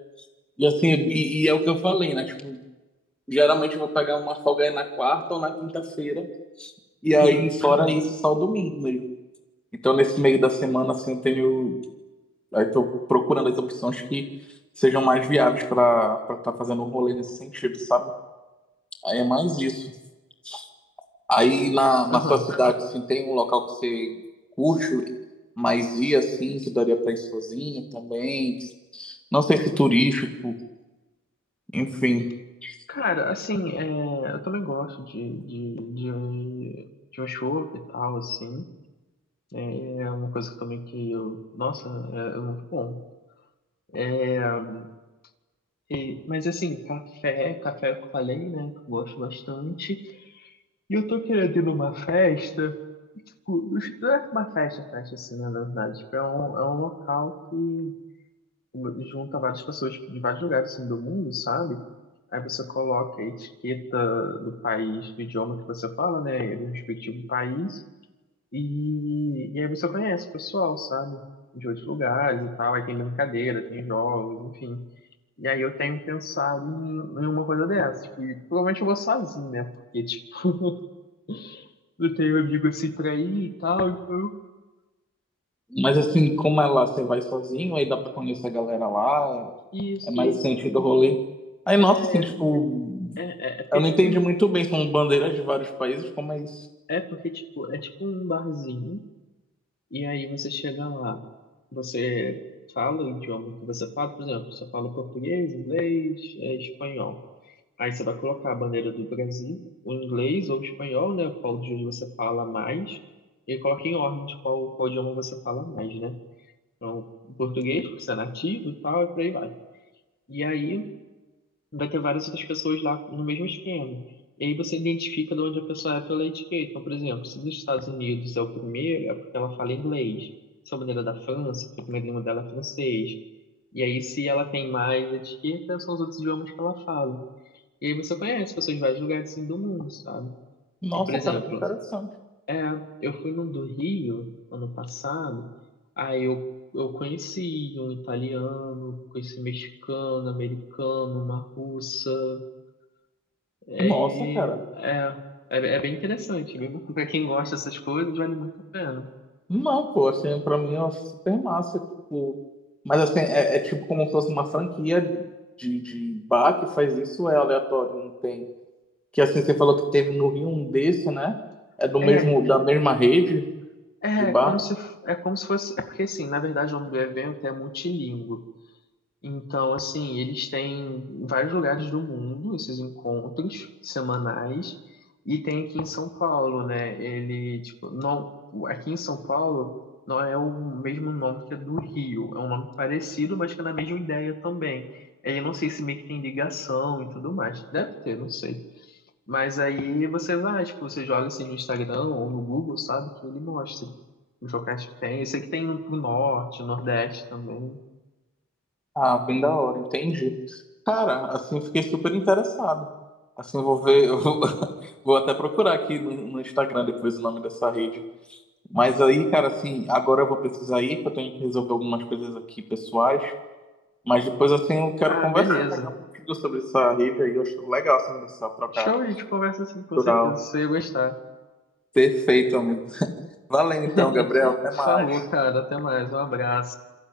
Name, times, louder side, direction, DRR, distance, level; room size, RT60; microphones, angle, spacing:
voice 1, 0.6-2.6 3.3-6.3 6.6-6.7 7.0-9.1 9.8-11.8 12.5-14.2 14.8-18.1 19.0-19.9 20.5-20.6 21.3-24.2 24.6-25.0 25.6-30.5 31.7-32.3 32.6-32.7 85.7-89.5 90.1-91.2 91.7-93.2 93.7-96.6 140.8-142.1 153.8-154.1 154.4-154.6 159.5-161.0 161.3-161.8 162.1-162.3 162.9-165.2 165.6-168.4 169.1-171.3 171.8-173.4 174.2-174.5 209.0-210.6 210.9-212.9 213.4-214.6 215.1-218.0 218.7-222.4 222.7-223.3 224.1-225.8 226.3-228.9 230.0-230.3 232.0-233.1 233.5-235.0, equal, 5° left, 3 dB, 2.0 m, -23 dB
voice 2, 7.2-7.5 22.1-22.4 32.9-36.9 37.1-38.7 39.5-43.0 43.9-44.9 45.9-50.2 50.9-52.8 53.5-58.0 58.7-61.8 62.3-67.8 68.5-71.2 71.5-74.9 75.4-80.8 81.3-81.7 82.0-84.3 86.1-86.6 89.7-90.6 91.8-92.3 93.2-94.2 96.9-99.0 99.9-101.2 101.7-102.4 102.8-107.2 107.8-113.0 113.5-116.2 116.8-117.1 117.4-119.5 120.3-120.9 121.7-124.1 124.4-130.3 130.7-133.2 133.7-137.2 137.8-140.3 140.9-141.6 142.5-145.5 146.0-146.5 146.7-152.4 153.7-155.2 155.5-159.1 172.0-172.3 174.0-178.4 179.2-184.8 185.3-189.7 190.1-194.9 195.2-198.6 199.3-203.9 204.4-207.8 225.1-225.9 228.7-231.2 233.8-236.7, left 3 dB, 45° left, 7 dB, 1.9 m, -28 dB
28.0 x 23.0 x 9.2 m, 1.1 s
head